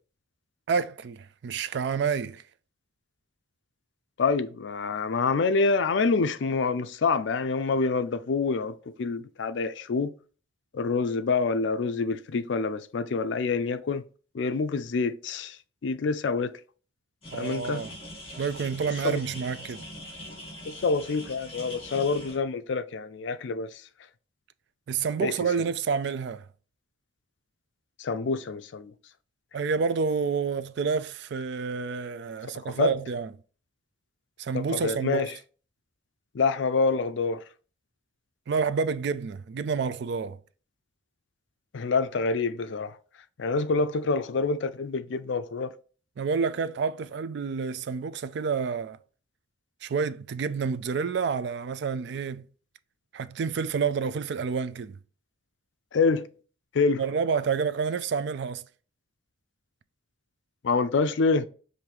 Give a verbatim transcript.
اكل مش كعمايل. طيب ما ما عمال عمايله مش م- مش صعب يعني، هما بينضفوه ويحطوا فيه البتاع ده يحشوه، الرز بقى ولا رز بالفريك ولا بسمتي ولا ايا يكن، ويرموه في الزيت يتلسع ويطلع. فاهم انت؟ اه، ده يكون طالع قصة مقرمش معاك كده. قصة بسيطة يعني، اه بس انا برضو زي ما قلت لك يعني اكل بس. السمبوكسه بقى فاكس اللي يعني. نفسي اعملها. سمبوسة مش سمبوسة. هي برضو اختلاف آه، ثقافات ثقافات. يعني. سمبوسه ثقافات وسمبوكسه. ماشي. لحمة بقى ولا خضار؟ لا، بحبها بالجبنه، جبنه مع الخضار. لا انت غريب بصراحة، يعني الناس كلها بتكره الخضار وانت تحب الجبنة والخضار. انا بقول لك، هي تحط في قلب السمبوكسه كده شويه جبنه موتزاريلا، على مثلا ايه، حتتين فلفل اخضر او فلفل الوان كده. حلو. حلو. جربها هتعجبك، انا نفسي اعملها اصلا. ما عملتهاش ليه؟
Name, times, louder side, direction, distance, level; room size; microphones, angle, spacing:
voice 1, 0.7-2.4 17.3-17.9 18.4-19.8 24.9-26.4 29.5-33.3 34.4-35.3 38.5-40.4 46.2-49.0 49.8-52.5 53.1-55.0 57.0-58.6, right 5 dB, 55° right, 0.3 m, -29 dB
voice 2, 4.2-10.1 10.7-14.1 14.3-15.6 15.8-16.6 17.3-17.9 19.0-19.2 20.6-23.7 25.2-25.7 28.0-28.9 32.7-32.9 34.5-35.3 36.3-37.4 41.7-43.0 43.4-45.7 55.9-56.3 56.7-57.0 60.6-61.5, left 4 dB, 65° left, 0.4 m, -27 dB
sound 1, 17.2-22.4, left 1 dB, 30° left, 1.8 m, -43 dB
5.9 x 2.6 x 3.4 m
head